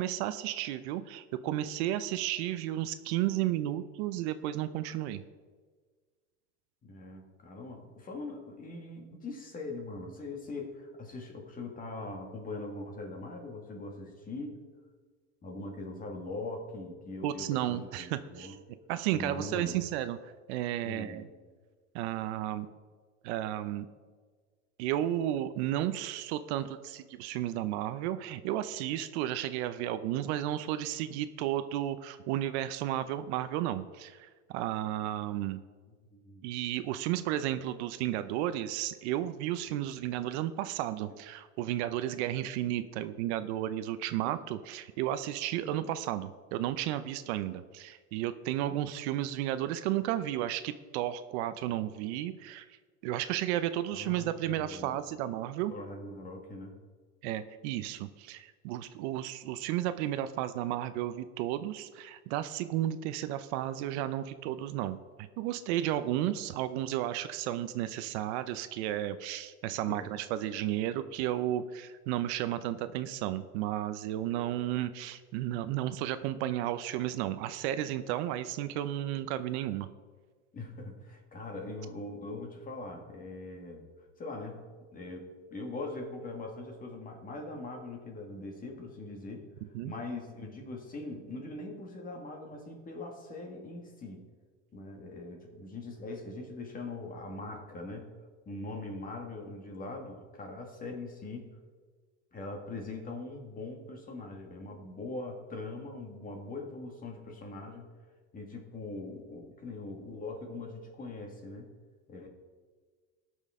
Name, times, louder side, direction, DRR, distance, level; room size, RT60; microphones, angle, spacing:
voice 1, 0.0-5.2 17.2-18.6 18.9-21.2 21.9-22.7 23.2-23.9 24.8-35.6 36.4-52.7 53.0-55.7 57.2-79.9 89.7-89.9, right 12 dB, 65° right, 12 dB, 0.7 m, -33 dB
voice 2, 6.8-14.6 15.4-18.6 19.1-19.8 20.8-21.2 36.1-36.4 39.8-39.9 53.9-55.0 55.7-56.8 69.7-70.1 80.5-83.8 84.2-84.6 84.9-89.4 89.8-94.2 94.7-98.1 98.5-101.5 102.3-107.9 108.3-111.7 112.1-112.3, left 2 dB, 25° left, 2 dB, 1.9 m, -41 dB
19.0 x 6.4 x 3.7 m, 1.5 s
supercardioid pair, 140°, 36 cm